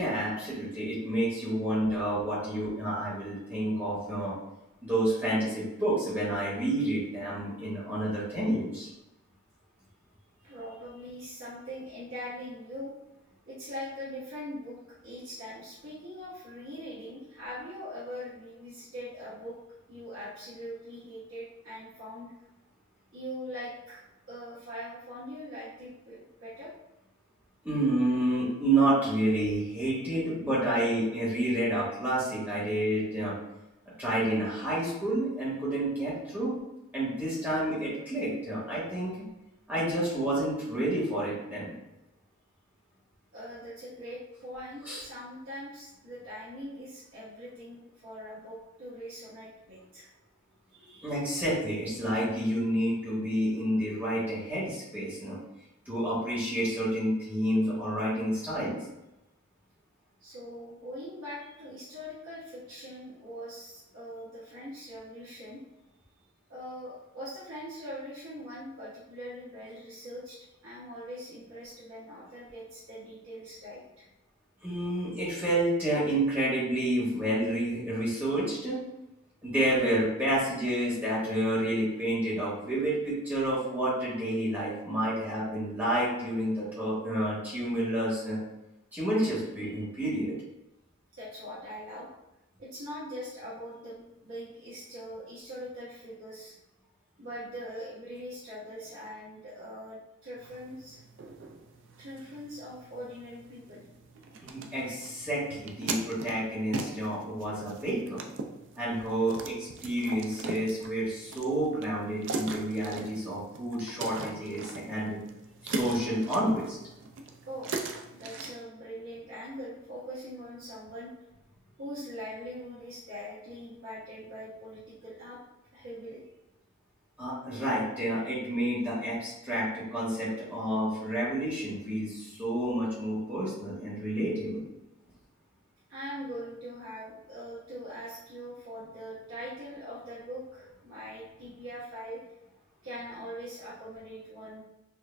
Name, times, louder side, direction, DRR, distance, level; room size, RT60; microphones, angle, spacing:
voice 1, 0.0-4.3 4.8-8.9 27.6-33.3 34.0-36.5 36.9-39.1 39.7-41.7 44.8-45.0 51.0-55.4 55.8-58.8 74.6-78.8 79.4-88.4 88.9-90.3 104.4-108.2 108.7-115.2 115.6-116.8 127.2-134.6, right 1 dB, 10° right, -9 dB, 1.2 m, -29 dB
voice 2, 10.4-12.9 13.5-14.8 15.0-19.6 19.9-22.3 23.1-24.0 24.3-26.7 43.3-50.1 50.7-51.1 60.2-65.6 66.0-70.4 70.6-74.0 91.2-92.1 92.6-96.6 97.2-101.0 102.0-103.8 117.5-117.7 118.1-121.1 121.8-125.4 125.7-126.2 135.9-142.2 142.8-144.6, equal, 80° right, -10 dB, 1.3 m, -42 dB
sound 1, 100.4-118.5, right 3 dB, 60° right, 0.4 m, -40 dB
6.1 x 2.4 x 2.2 m, 0.93 s
head